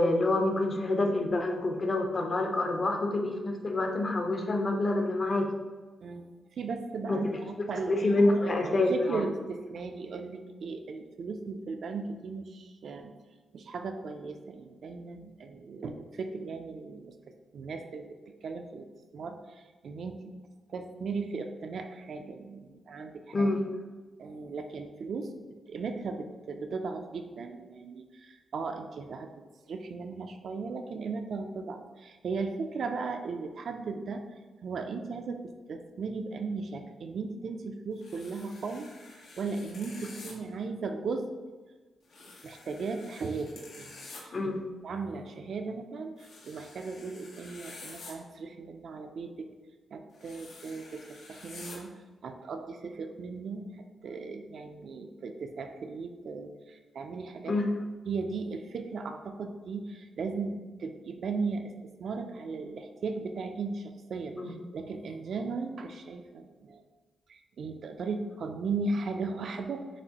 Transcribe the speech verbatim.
اللي هو ممكن شهادة في البنك وكده وتطلع لك أرباح وتبقي في نفس الوقت محوشة المبلغ اللي معاكي، مم. في بس ما بقى تبقيش حاجة بتصرفي تانية منه كأساس الفكر يعني. الاستثماري، يقول لك ايه الفلوس اللي في البنك دي مش مش حاجة كويسة. يعني دايما الفكر يعني المستث- الناس اللي بتتكلم في الاستثمار ان انت تستثمري في اقتناء حاجة، يعني يبقى عندك حاجة، امم آه، لكن فلوس قيمتها بت- بتضعف جدا. يعني اه انت هتصرفي منها شوية لكن قيمتها هتضعف. هي الفكرة بقى اللي تحدد ده، هو انت عايزة تستثمري بأنهي شكل، ان انت تنسي الفلوس كلها خالص، ولا ان انت تكوني عايزة جزء محتاجاه في حياتك. يعني انت امم عاملة شهادة مثلا ومحتاجة جزء تاني مثلا تصرفي منه على بيتك، هتتفسحي منه، هتقضي صيفك منه، هت يعني تسافري، ت- تعملي حاجات. امم هي دي الفكرة، أعتقد دي لازم تبقي بانية استثمارك على الاحتياج بتاعك انت شخصيا. لكن in general مش شايفة إن- يعني تقدري تقنني حاجة واحدة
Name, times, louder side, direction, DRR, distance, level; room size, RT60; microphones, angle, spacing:
voice 1, 0.0-5.5 7.1-7.2 7.9-9.2 23.3-23.6 44.3-44.6 57.4-57.6 64.4-64.6, left 2 dB, 35° left, 3 dB, 0.6 m, -27 dB
voice 2, 6.0-8.0 8.4-13.1 13.5-17.1 17.5-18.9 19.1-20.3 20.7-23.5 24.2-25.3 25.7-29.3 29.7-34.2 34.6-38.9 39.4-41.3 42.4-44.5 44.8-49.5 49.9-51.9 52.2-57.6 58.1-61.7 62.0-66.8 67.3-70.0, right 4 dB, 60° right, 6 dB, 0.4 m, -37 dB
sound 1, 38.0-40.3 42.1-44.2 46.2-48.1 50.1-51.8, left 3 dB, 85° left, 0.9 m, -49 dB
7.2 x 2.6 x 2.8 m, 1.3 s
wide cardioid pair, 145°, 0 cm